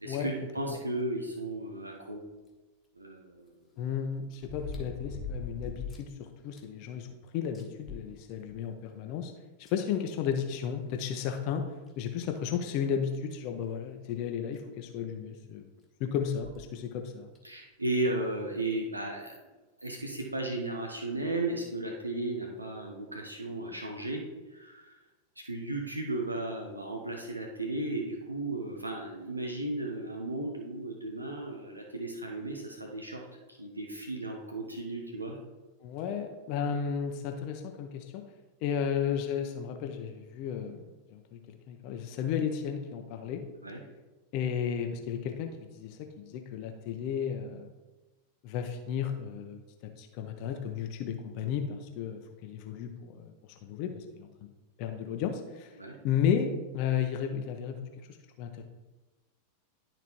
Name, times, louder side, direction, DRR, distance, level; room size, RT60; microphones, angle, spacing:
voice 1, 0.0-2.2 2.9-3.5 17.4-19.5 19.8-24.2 24.5-24.9 25.4-33.2 33.5-35.4 43.6-43.8 55.8-56.0, right 2 dB, 85° right, 1 dB, 0.9 m, -35 dB
sound 1, 2.5-2.6 4.4-6.1 6.5-6.6 7.1-7.2 7.5-8.7 9.6-9.7 11.2-11.3 11.9-12.0 12.7-12.9 14.2-14.3 14.5-14.6 16.3-16.6 17.3-17.4, left 4 dB, 15° left, 1.4 m, -40 dB
voice 2, 3.8-9.3 9.7-11.7 12.0-15.7 16.0-17.3 35.8-38.2 38.6-40.8 41.1-41.4 41.7-43.4 44.3-47.7 48.4-53.3 53.6-54.3 54.8-55.8 56.0-57.8 58.4-58.6, left 8 dB, 45° left, 5 dB, 0.7 m, -33 dB
11.5 x 3.9 x 3.1 m, 1.2 s
figure-of-eight pair, 90°, 0 cm